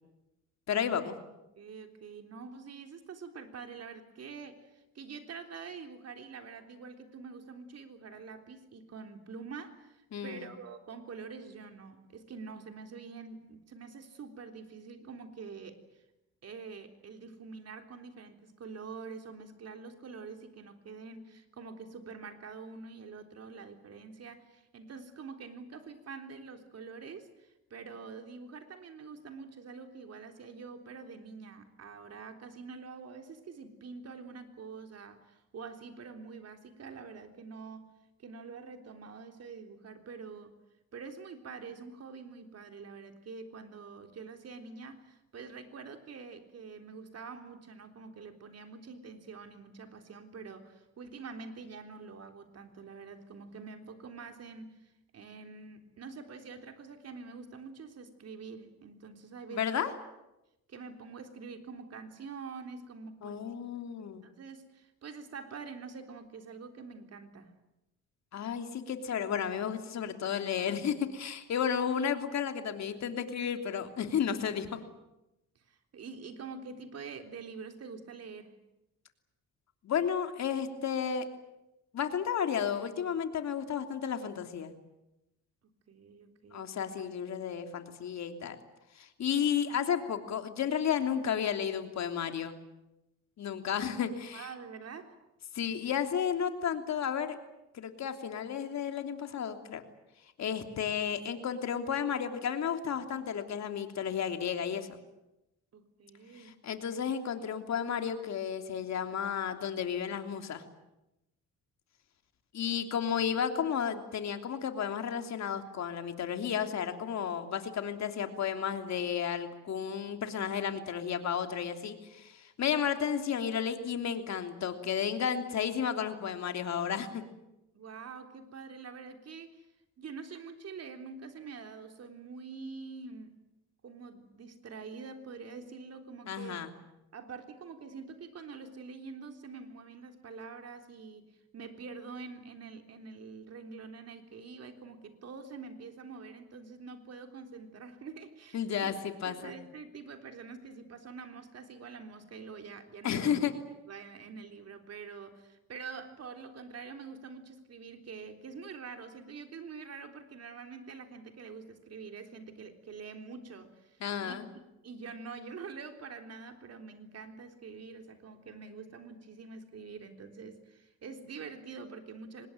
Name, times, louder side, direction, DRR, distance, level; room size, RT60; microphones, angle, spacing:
voice 1, 0.7-1.2 10.1-10.5 59.5-59.9 63.2-64.2 68.3-74.7 79.8-81.3 81.9-84.7 86.5-88.6 89.0-92.5 93.4-94.5 95.5-97.4 97.7-99.8 100.4-104.9 106.3-110.6 112.5-127.2 136.3-136.7 148.5-149.5 153.0-153.5 164.0-164.5, left 8 dB, 65° left, 6 dB, 3.1 m, -32 dB
voice 2, 1.6-15.8 16.4-37.9 38.2-40.5 40.9-59.8 60.7-63.4 64.2-67.6 75.7-78.6 85.9-86.7 94.3-95.1 105.7-106.6 127.7-129.7 130.0-133.3 133.8-136.6 137.1-148.7 149.0-153.4 153.9-164.4 164.8-172.5, right 5 dB, 55° right, 6 dB, 3.7 m, -46 dB
25.0 x 20.5 x 9.1 m, 0.91 s
cardioid pair, 90°, 30 cm